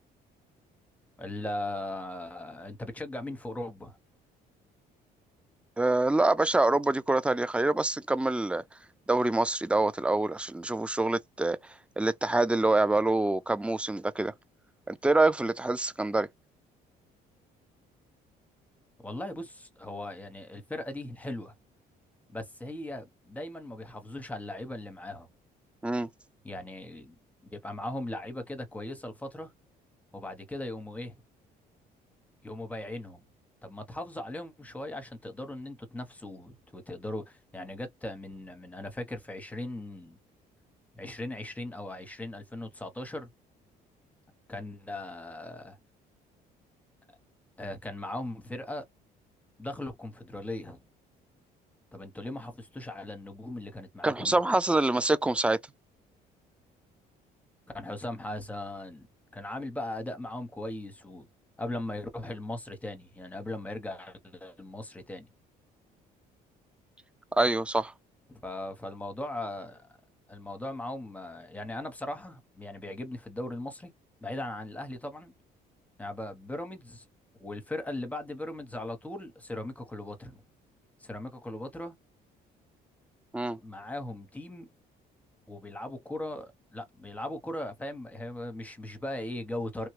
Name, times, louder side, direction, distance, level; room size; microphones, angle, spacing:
voice 1, 1.2-4.0 19.0-21.5 22.3-25.3 26.4-27.2 27.4-29.5 30.1-31.1 32.4-33.3 33.6-40.2 40.9-43.3 44.5-45.8 47.6-48.8 49.6-50.8 51.9-54.4 57.7-59.1 59.3-61.3 61.6-65.3 68.3-69.9 70.3-73.9 74.2-75.3 76.0-77.0 77.4-80.4 81.0-82.0 83.6-84.7 85.5-89.9, left 1 dB, 10° left, 0.9 m, -38 dB
voice 2, 5.8-8.6 9.1-11.6 12.0-14.3 14.9-16.3 25.8-26.1 54.0-55.6 67.4-67.9 83.3-83.6, right 2 dB, 5° right, 0.4 m, -26 dB
3.2 x 2.2 x 3.1 m
cardioid pair, 110°, 17 cm